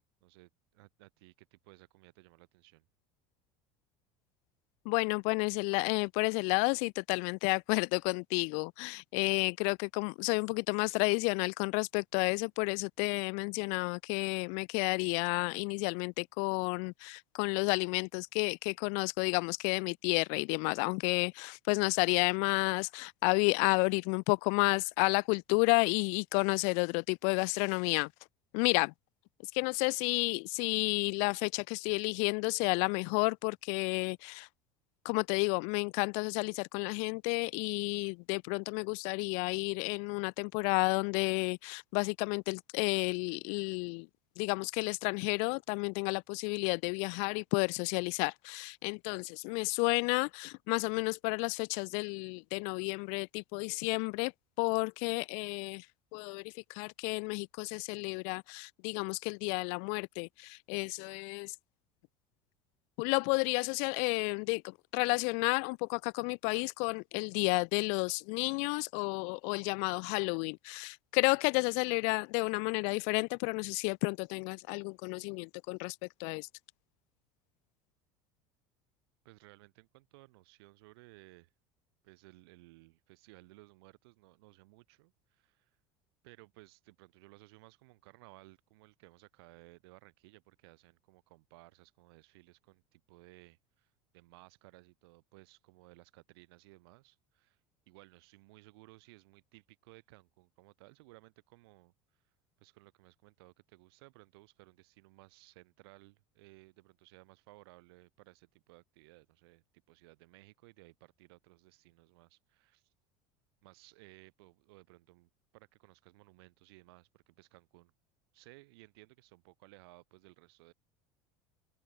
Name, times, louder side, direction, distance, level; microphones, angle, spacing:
voice 1, 0.2-2.9 79.2-81.5 82.0-85.7 86.2-97.6 97.9-101.9 102.6-112.9 113.6-117.9 118.3-120.7, right 24 dB, 90° right, 7.7 m, -59 dB
voice 2, 4.8-28.1 28.5-28.9 29.5-34.5 35.0-44.1 44.4-54.3 54.6-55.9 56.1-61.5 63.0-76.5, left 40 dB or more, 60° left, 0.7 m, -31 dB
cardioid pair, 175°, 13 cm